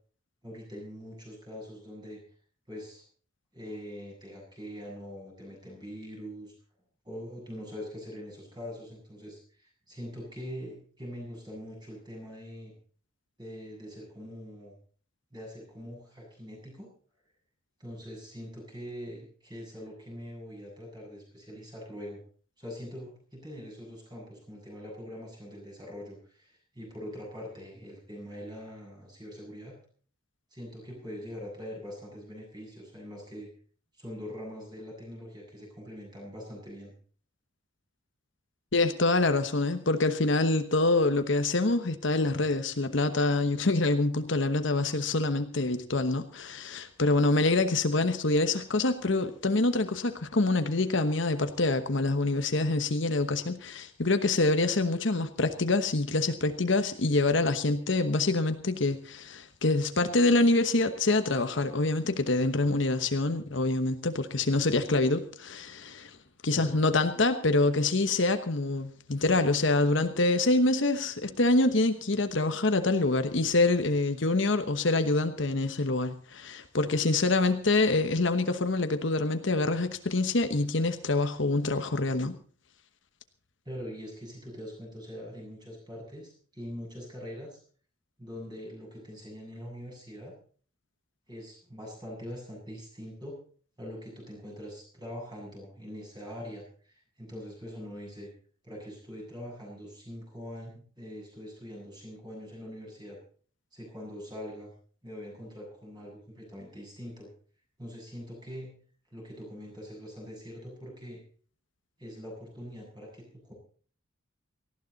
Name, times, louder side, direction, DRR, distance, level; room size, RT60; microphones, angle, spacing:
voice 1, 0.4-2.2 2.7-3.0 3.5-6.5 7.0-12.7 13.4-14.7 15.3-16.9 17.8-22.2 22.6-29.8 30.5-33.5 33.9-36.9 66.5-66.8 83.6-87.6 88.2-90.3 91.3-93.4 93.8-98.3 98.6-103.2 103.7-104.7 105.0-107.3 107.8-108.7 109.1-111.2 112.0-113.5, equal, 20° right, -1 dB, 8.0 m, -43 dB
voice 2, 38.7-66.2 66.4-82.4, left 2 dB, 60° left, 9 dB, 1.1 m, -26 dB
19.0 x 15.0 x 4.1 m, 0.44 s
head